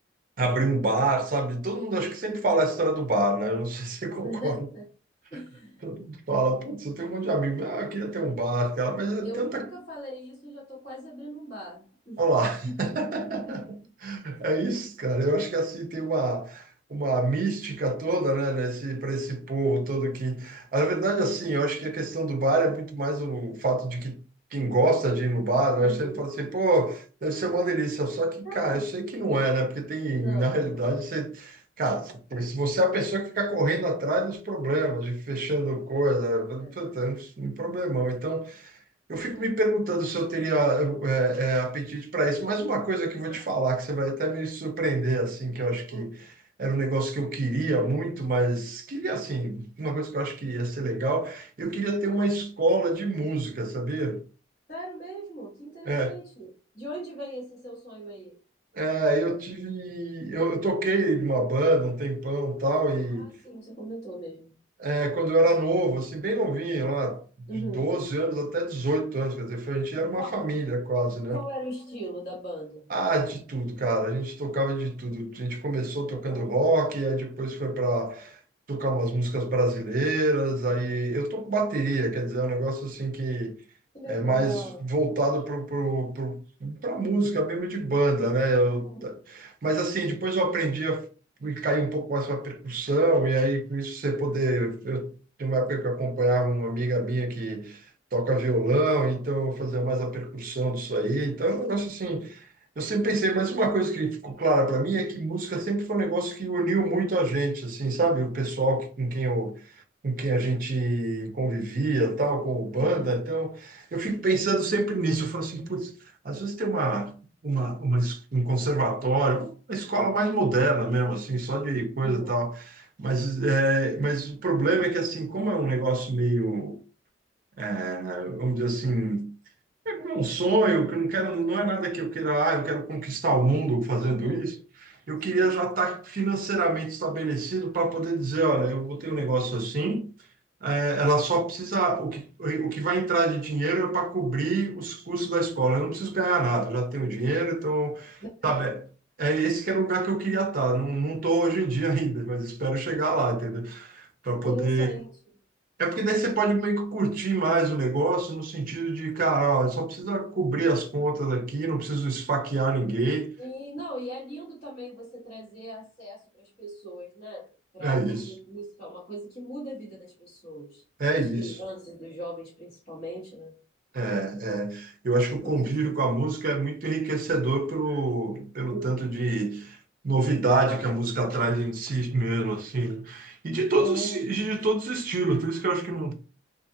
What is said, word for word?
abrir um bar, sabe? Todo mundo acho que sempre fala a história do bar, né? Eu não sei se você concorda. Todo mundo fala, putz, eu tenho um monte de amigo, ah, eu queria ter um bar, cara, mas é Eu tanta. nunca falei isso, já tô quase abrindo um bar. Olha lá. É isso, cara. Eu acho que assim tem uma, uma mística toda, né, nesse, para esse povo todo que. Na verdade, assim, eu acho que a questão do bar é muito mais o fato de que quem gosta de ir no bar, né, você fala assim, pô, deve ser uma delícia. Só que, cara, eu sei que não é, né? Porque tem, na Não. realidade, você. Cara, porque se você é a pessoa que fica correndo atrás dos problemas, de fechando coisa, puta, é um problemão. Então. Eu fico me perguntando se eu teria é, é, apetite para isso. Mas uma coisa que eu vou te falar, que você vai até me surpreender, assim, que eu acho que era um negócio que eu queria muito, mas queria, assim, uma coisa que eu acho que ia ser legal, eu queria ter uma escola de música, sabia? Sério mesmo? Que É, interessante. De onde vem esse seu sonho aí? é, eu tive, eu, eu toquei numa banda um tempão e tal, e Ah, sim, você comentou mesmo. é, quando eu era novo, assim, bem novinho, lá, de Uhum. doze anos até dezoito anos, quer dizer, foi- a gente era uma Qual, família quase, né? qual era o estilo da banda? Ah, de tudo, cara. A gente tocava de tudo. A gente começou tocando rock, aí depois foi para tocar umas músicas brasileiras. Aí eu toco bateria, quer dizer, é um negócio assim que Que é mais legal. voltado para pro, pro, pro, música mesmo de banda, né? Eu- mas assim, depois eu aprendi a cair um pouco mais para percussão, e aí com isso você poder. Eu tenho uma época que eu acompanhava uma amiga minha que toca violão, então eu fazia mais a percussão disso aí. Então é um negócio assim. Eu sempre pensei, mas uma coisa que ficou clara para mim é que música sempre foi um negócio que uniu muito a gente, assim, sabe? O pessoal que, com quem eu, com quem a gente convivia, tal, como banda. Então, eu fico pensando sempre nisso. Eu falo assim, putz, às vezes tem uma, uma, uma es- um conservatório, uma escola mais moderna mesmo, assim, só de coisa e Uhum. tal. Mas, é, mas o problema é que, assim, como é um negócio meio, é, vamos dizer assim, é um sonho, que eu não quero, não é nada que eu queira, ah, eu quero conquistar o mundo fazendo Uhum. isso. Eu queria já estar financeiramente estabelecido para poder dizer, olha, eu vou ter um negócio assim, é, ela só precisa, o que, o que vai entrar de dinheiro é para cobrir os custos da escola. Eu não preciso ganhar nada, eu já tenho dinheiro, então, tá bem. É esse que é o lugar que eu queria estar. Não, não estou hoje em dia ainda, mas espero chegar lá, entendeu? Para poder Interessante. é porque daí você pode meio que curtir mais o negócio, no sentido de, cara, ó, só precisa cobrir as contas aqui, não preciso esfaquear ninguém. E não, e é lindo também você trazer acesso para as pessoas, né? Para É aprender isso, música, é uma coisa que muda a vida das pessoas, é das isso. crianças, dos jovens principalmente, né? É, é. Eu acho que o convívio com a música é muito enriquecedor pelo, pelo tanto de novidade que a música traz em si mesmo, assim. E de todos, os- É, de todos os estilos, por isso que eu acho que não.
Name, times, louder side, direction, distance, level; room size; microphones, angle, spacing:
voice 1, 0.4-4.7 5.8-9.6 12.2-24.2 24.5-38.7 39.1-46.1 46.6-54.2 55.9-56.2 58.7-63.3 64.8-67.2 67.5-71.4 72.9-78.4 78.7-83.6 84.1-91.1 91.4-95.1 95.4-97.8 98.1-102.4 102.8-109.6 110.0-115.9 116.2-117.1 117.4-126.8 127.6-129.3 129.9-134.5 134.9-140.1 140.6-148.8 149.2-155.0 155.8-163.3 167.8-168.3 171.0-171.5 173.9-179.8 180.0-186.1, right 2 dB, 50° right, 0.5 m, -26 dB
voice 2, 4.2-4.9 5.3-5.8 9.2-12.8 13.1-13.4 25.8-26.2 28.4-28.9 30.1-30.6 36.6-36.7 45.9-46.1 54.7-56.5 56.7-58.4 63.1-64.5 67.5-67.9 70.1-70.6 71.3-72.9 76.0-76.6 83.9-84.8 88.6-89.0 112.7-113.1 122.0-122.3 134.0-134.5 135.2-135.5 143.4-143.5 148.4-148.7 154.3-155.1 163.4-170.8 171.1-173.5 175.4-175.5 175.8-175.9 178.7-179.1 183.8-184.2, right 1 dB, 40° left, 1.4 m, -39 dB
2.5 x 2.4 x 2.7 m
head